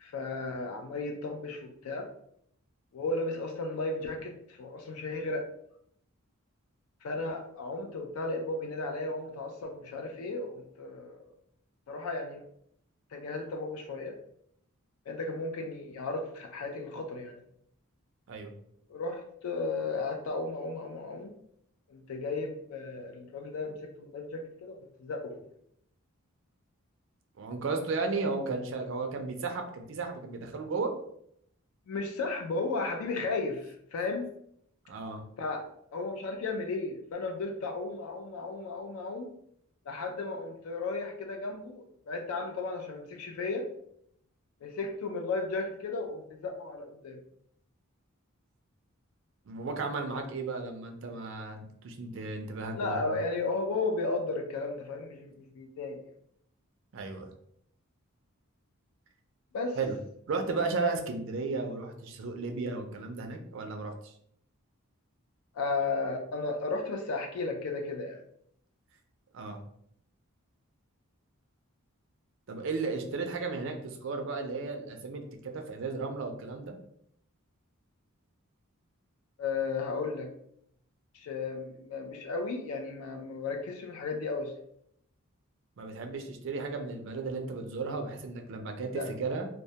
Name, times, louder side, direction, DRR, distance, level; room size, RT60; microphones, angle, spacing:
voice 1, 0.0-2.1 2.9-5.4 7.0-11.3 11.9-12.4 13.1-14.1 15.1-17.4 18.9-21.3 21.9-25.4 31.9-34.3 35.4-35.6 35.9-39.3 39.9-43.6 44.6-47.2 52.7-56.0 59.5-59.8 65.5-68.2 79.4-80.3 81.1-84.5 89.0-89.1, left 3 dB, 75° left, 3 dB, 0.4 m, -34 dB
voice 2, 27.4-30.9 34.9-35.2 49.5-53.2 56.9-57.3 59.8-60.0 60.3-64.1 69.3-69.6 72.5-76.8 85.8-89.5, right 3 dB, 60° right, 4 dB, 0.4 m, -34 dB
2.1 x 2.1 x 2.7 m, 0.70 s
head